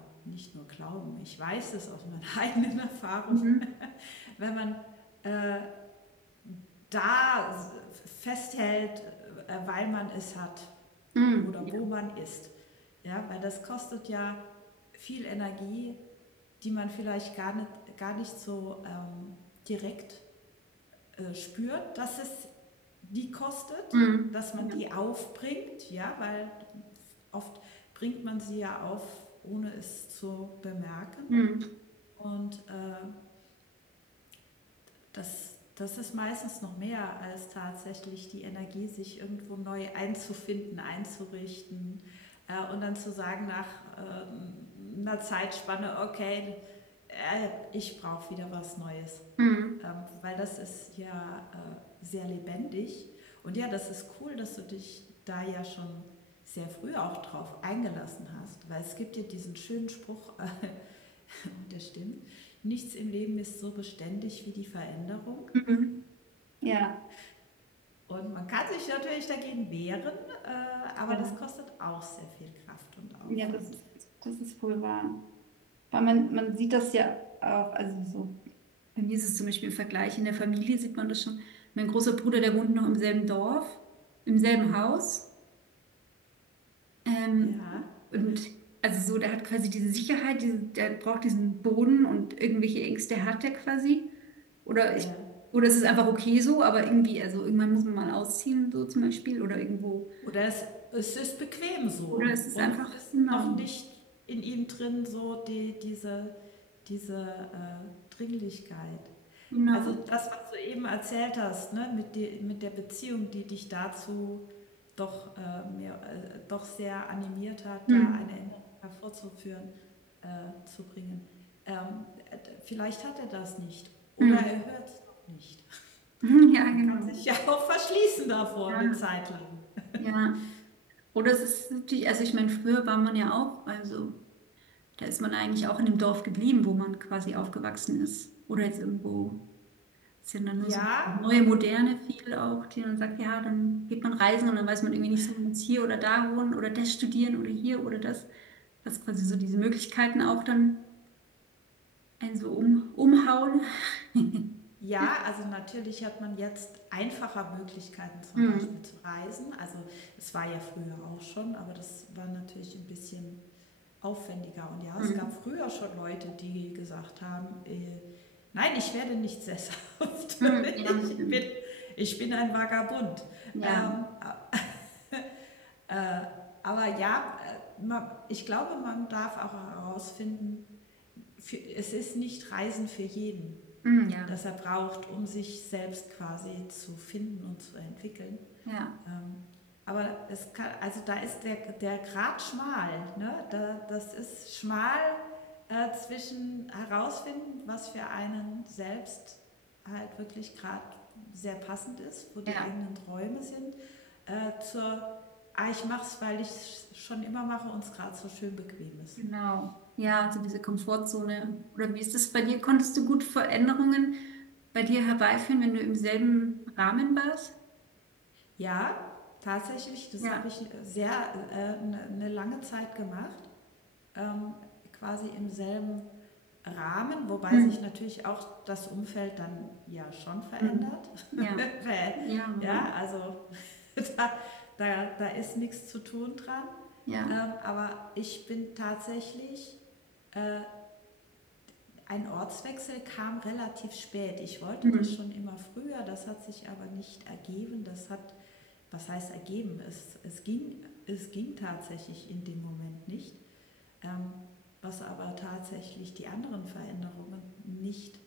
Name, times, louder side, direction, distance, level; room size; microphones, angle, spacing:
voice 1, 0.0-3.4 4.0-4.8 5.2-5.7 6.4-6.6 6.9-10.7 11.4-12.4 13.0-14.4 15.0-15.9 16.6-17.7 18.0-19.3 19.7-20.2 21.2-22.5 23.0-23.8 24.3-26.8 27.3-31.3 32.2-33.1 35.1-35.5 35.8-46.8 47.1-49.2 49.8-55.0 55.3-56.0 56.5-65.4 67.2-67.3 68.1-73.7 87.4-87.8 94.9-95.2 100.2-100.7 100.9-102.7 103.3-103.8 104.3-106.3 106.9-107.9 108.2-109.0 109.3-114.4 115.0-119.7 120.2-121.2 121.7-122.1 122.3-123.8 124.2-124.8 125.3-126.0 127.1-130.0 130.4-130.6 140.6-141.1 141.8-141.9 145.1-145.3 154.8-156.6 156.9-158.6 159.0-163.4 164.0-168.3 168.5-176.3 176.6-180.6 181.2-183.6 184.3-188.4 189.0-189.4 189.9-195.2 195.7-199.3 199.8-200.8 201.1-205.0 205.5-209.2 218.6-219.0 219.4-223.4 224.1-224.6 225.0-226.0 226.6-236.7 237.3-239.7 240.3-240.7 242.1-248.2 248.4-250.8 251.1-253.3 254.0-254.4 254.8-258.1, left 2 dB, 70° left, 1.4 m, -36 dB
voice 2, 3.3-3.7 11.1-11.6 23.9-24.8 31.3-31.7 49.4-49.8 65.7-66.0 66.6-67.0 71.1-71.4 73.2-73.8 74.3-75.3 75.9-78.4 79.0-81.5 81.8-83.8 84.3-85.2 87.1-87.8 88.1-88.5 88.8-94.1 94.7-95.1 95.5-100.1 102.1-103.7 109.5-110.0 117.9-118.3 124.2-124.5 126.2-127.3 128.7-129.1 130.0-130.5 131.1-134.2 135.0-138.2 138.5-139.5 140.3-148.2 148.9-150.8 152.2-154.6 158.4-158.8 165.0-165.4 170.4-171.4 173.5-173.9 183.8-184.4 188.7-189.0 202.5-202.7 209.2-214.4 214.7-217.5 220.2-220.5 227.5-227.8 230.6-230.9 231.3-231.6 232.2-232.9 237.1-237.4 244.8-245.2, right 5 dB, 60° right, 0.4 m, -27 dB
21.0 x 7.0 x 3.7 m
head